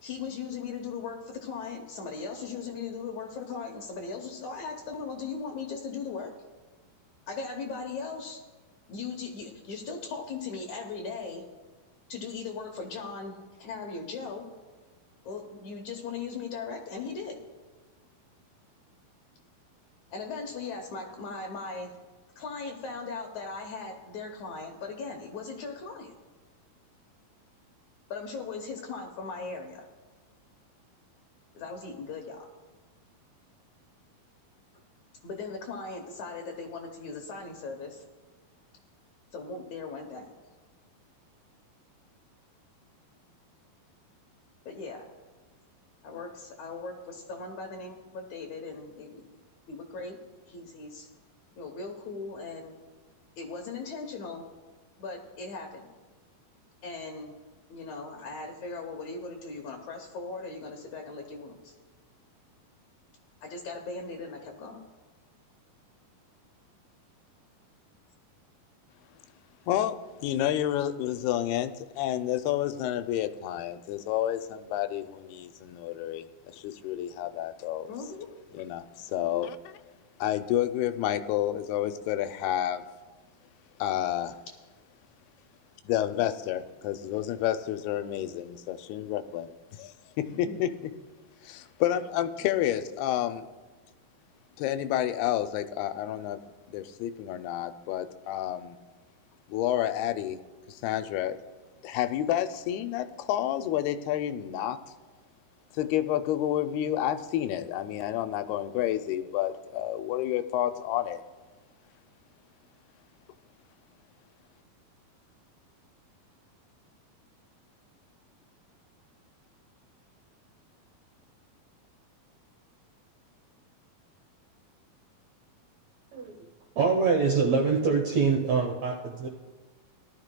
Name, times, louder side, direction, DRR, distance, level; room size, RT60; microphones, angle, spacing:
voice 1, 0.0-6.3 7.3-8.4 8.9-11.4 12.1-14.4 15.2-17.4 20.1-21.9 22.3-26.1 28.1-29.9 31.5-32.5 35.2-38.0 39.3-40.3 44.6-45.1 46.0-49.3 49.7-50.2 50.5-51.1 51.5-52.7 53.4-54.4 55.0-55.9 56.8-57.3 57.7-61.7 63.4-64.8 77.9-78.3 90.4-90.7, left 4 dB, 70° left, 2 dB, 1.8 m, -38 dB
voice 2, 69.7-77.9 78.5-79.8 80.2-82.8 83.8-84.4 85.9-89.5 89.8-90.9 91.4-93.5 94.6-96.4 96.7-98.8 99.5-100.4 100.7-101.4 101.8-104.8 105.7-111.2, left 12 dB, 90° left, 9 dB, 2.6 m, -30 dB
voice 3, 126.1-126.5 126.7-129.3, right 5 dB, 70° right, 0 dB, 1.6 m, -25 dB
18.0 x 12.0 x 2.2 m, 1.3 s
omnidirectional pair, 4.4 m